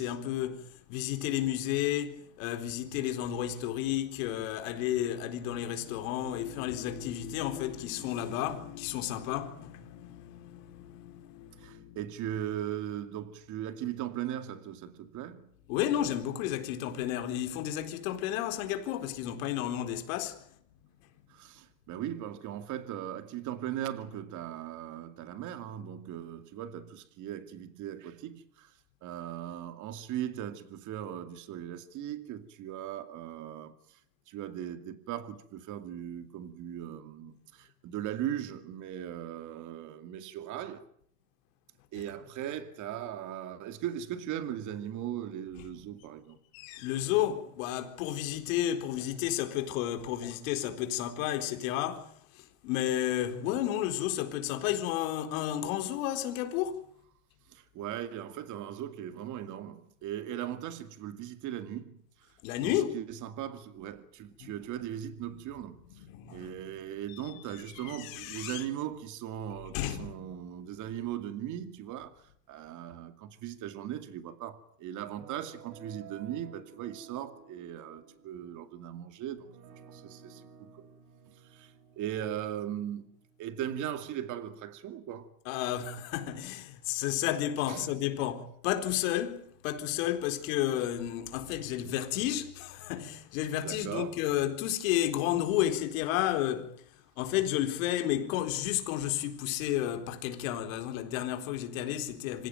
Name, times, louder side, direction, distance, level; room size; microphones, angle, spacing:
voice 1, 0.0-12.1 15.7-20.4 41.9-42.0 45.6-45.7 46.5-52.1 52.3-56.8 62.4-63.0 64.4-64.6 65.3-65.4 65.8-66.5 67.1-68.7 69.7-70.2 85.4-96.8 97.2-102.5, left 12 dB, 70° left, 4.2 m, -32 dB
voice 2, 11.6-15.5 21.3-28.7 29.0-34.0 34.3-40.8 41.9-46.4 57.5-66.0 66.3-79.5 79.9-80.4 80.7-80.9 81.4-85.3 87.7-87.9 93.6-94.2, right 11 dB, 45° right, 2.4 m, -39 dB
sound 1, 75.2-84.4, right 6 dB, 70° right, 4.1 m, -54 dB
26.5 x 17.0 x 9.3 m
supercardioid pair, 135°, 41 cm